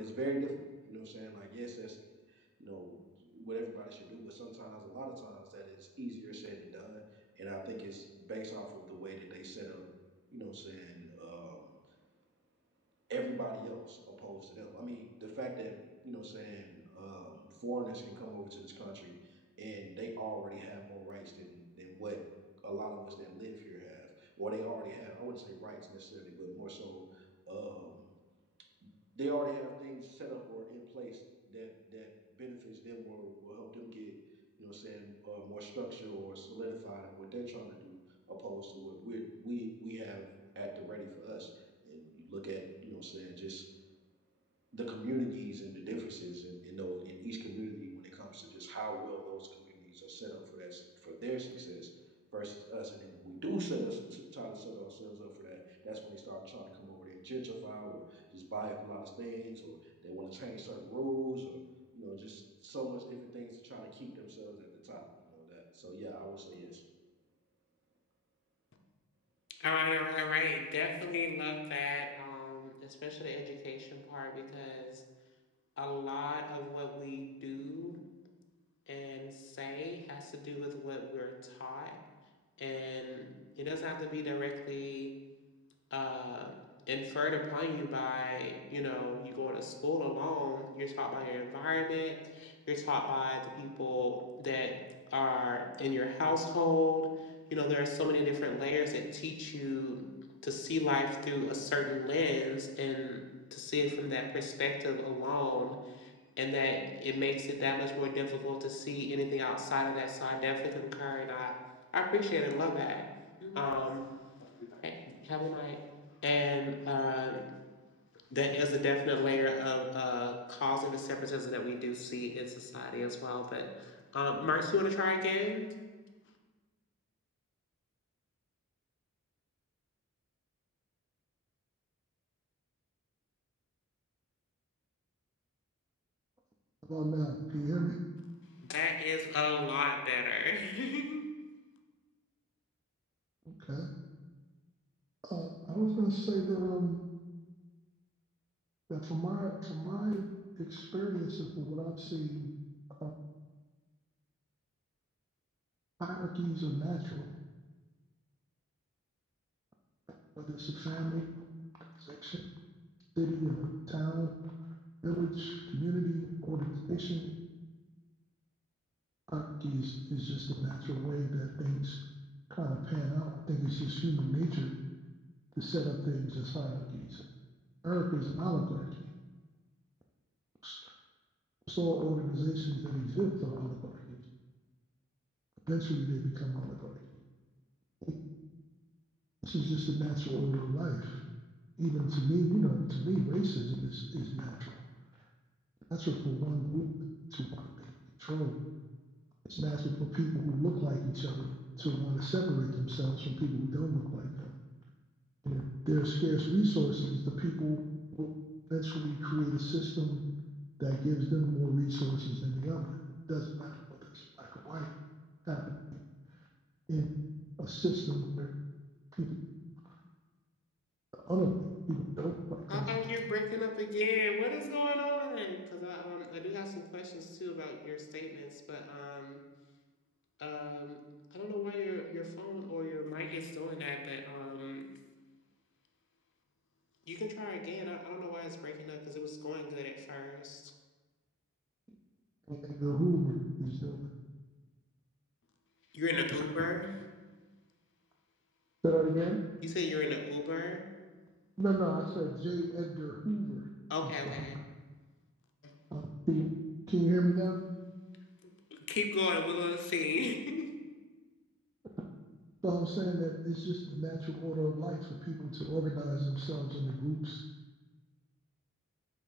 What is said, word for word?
It's very different, you know what I'm saying? Like, yes, that's, you know, what everybody should do, but sometimes, a lot of times, that is easier said than done. And I think it's based off of the way that they set up, you know what I'm saying, um, everybody else opposed to them. I mean, the fact that, you know what I'm saying, um, foreigners can come over to this country and they already have more rights than, than what a lot of us that live here have. Or they already have, I wouldn't say rights necessarily, but more so, um, they already have things set up or in place that, that benefits them or will help them get, you know what I'm saying, uh, more structure or solidified in what they're trying to do, opposed to what we we we have at the ready for us. And you look at, you know what I'm saying, just the communities and the differences in, in those in each community when it comes to just how well those communities are set up for that for their success versus us. And then when we do set us, try to set ourselves up for that, that's when they start trying to come over there and gentrify or just buy up a lot of things, or they want to change certain rules, or, you know, just so much different things to try to keep themselves at the top. You know that. So yeah, I would say yes. All right, all right, all right. Definitely love that, um, especially the education part, because a lot of what we do and say has to do with what we're taught. And it doesn't have to be directly uh, inferred upon you by, you know, you go to school alone. You're taught by your environment. You're taught by the people that are in your household. You know, there are so many different layers that teach you to see life through a certain lens and to see it from that perspective alone. And that it makes it that much more difficult to see anything outside of that. So I definitely concur, and I I appreciate it and love that. Um, have a night. And uh, that is a definite layer of uh, causing the separatism that we do see in society as well. But um, Merce, you want to try again? How about now? Can you hear me? That is a lot better. Okay. Uh, I was going to say that um that from my from my experience and from what I've seen, uh, hierarchies are natural. Whether it's a family, section, city, or town, village, community, organization, hierarchy is, is just a natural way that things kind of pan out. I think it's just human nature to set up things as hierarchies. America is an oligarchy. So organizations that exist are oligarchies. Eventually they become oligarchy. This is just a natural order of life. Even to me, you know, to me, racism is, is natural. Natural for one group to want to control. It's natural for people who look like each other to want to separate themselves from people who don't look like them. And if there are scarce resources, the people will eventually create a system that gives them more resources than the other. It doesn't matter whether it's black or white, happening in a system where people, other people don't like them. I think you're breaking up again. What is going on? Because I, um, I do have some questions too about your statements, but um, um, I don't know why your your phone or your mic is doing that, but um, you can try again. I, I don't know why it's breaking up because it was going good at first. And the Uber is doing. You're in an Uber? Say that again? You said you're in an Uber? No, no, I said J. Edgar Hoover. Okay, okay. Uh, can, you, can you hear me now? Keep going, we're going to see. So I'm saying that it's just the natural order of life for people to organize themselves into groups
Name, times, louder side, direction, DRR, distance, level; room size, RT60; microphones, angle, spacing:
voice 1, 0.0-3.0 3.3-9.8 10.3-11.8 13.1-15.8 16.0-22.2 22.6-28.0 28.8-28.9 29.2-32.1 32.4-34.1 34.6-38.0 38.3-40.2 40.6-41.5 41.8-43.6 44.7-51.9 52.3-61.6 61.9-66.8, right 2 dB, 50° right, 3 dB, 0.8 m, -43 dB
voice 2, 69.6-75.0 75.8-78.0 78.9-82.0 82.6-85.1 85.9-86.6 86.9-94.8 95.1-97.1 97.5-100.1 100.4-103.2 103.5-106.1 106.4-111.5 111.9-113.0 113.4-114.0 114.4-115.8 116.2-117.5 118.3-125.7 138.6-141.3 222.7-229.4 230.4-231.0 231.3-234.9 237.1-240.6 245.9-246.9 249.6-250.8 253.9-254.6 255.6-255.7 258.7-260.7, left 3 dB, 55° left, 5 dB, 0.6 m, -34 dB
voice 3, 136.9-138.0 143.5-143.9 145.2-147.0 148.9-150.3 150.6-152.5 153.0-153.1 156.0-157.3 160.4-161.2 162.1-162.4 163.2-164.3 165.0-167.3 169.3-172.0 172.6-174.7 175.6-177.2 177.8-178.9 180.6-180.8 181.7-183.8 184.1-184.2 185.7-186.9 189.4-191.2 191.8-194.7 195.9-196.9 197.3-197.5 197.8-197.9 198.2-198.5 199.5-204.5 205.4-207.9 208.2-208.3 208.7-210.2 210.8-213.0 213.3-213.8 214.1-214.9 215.5-215.6 216.9-217.1 217.6-218.5 219.2-219.3 221.3-221.5 221.9-222.3 222.7-222.9 242.5-244.0 248.8-249.4 251.6-253.6 254.0-254.3 255.9-256.5 256.9-257.6 262.6-267.4, right 1 dB, 15° right, 0 dB, 0.4 m, -33 dB
7.8 x 3.5 x 4.0 m, 1.3 s
head